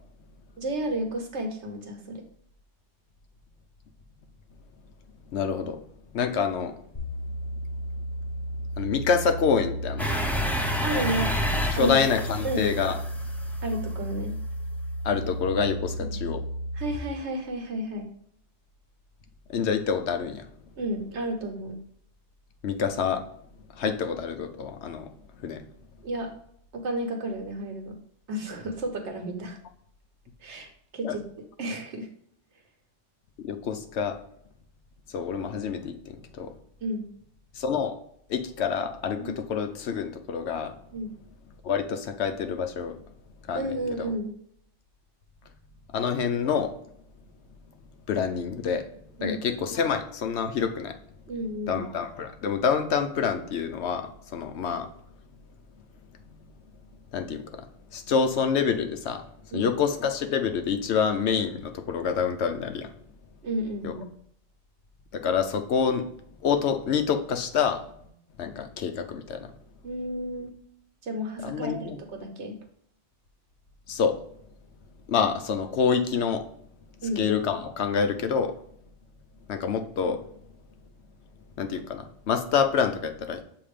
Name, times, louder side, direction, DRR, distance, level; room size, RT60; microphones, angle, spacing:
voice 1, 0.6-2.2 10.8-11.3 11.8-12.0 12.4-12.7 13.6-14.4 16.0-16.2 16.7-18.1 20.8-21.7 26.0-26.3 26.7-28.0 28.3-29.6 30.4-31.2 31.6-32.1 36.8-37.1 39.2-39.3 40.9-41.1 43.5-44.3 49.2-49.4 51.3-51.8 59.5-59.7 63.4-64.0 69.8-70.5 71.0-72.6 77.0-77.3, right 1 dB, 75° right, 3 dB, 1.3 m, -32 dB
voice 2, 5.3-5.8 6.1-6.7 8.8-10.2 11.7-13.0 15.0-16.4 19.5-20.4 22.6-23.2 23.8-25.1 25.4-25.6 31.0-31.2 33.4-34.2 35.1-36.5 37.6-37.9 38.3-40.7 41.6-42.9 43.5-43.7 44.0-44.1 45.9-46.7 48.1-48.8 49.2-50.9 51.7-54.9 57.1-57.4 57.9-59.2 59.5-62.9 63.8-63.9 65.1-66.0 66.4-67.8 68.4-69.5 71.4-72.0 73.9-74.1 75.1-76.4 77.2-78.5 79.5-80.2 81.6-83.4, left 6 dB, 70° left, 7 dB, 0.9 m, -27 dB
sound 1, 6.9-17.0, equal, 20° left, 0.9 m, -33 dB
sound 2, 10.0-13.9, left 1 dB, ahead, 0.4 m, -29 dB
7.0 x 2.8 x 4.9 m, 0.68 s
omnidirectional pair, 1.2 m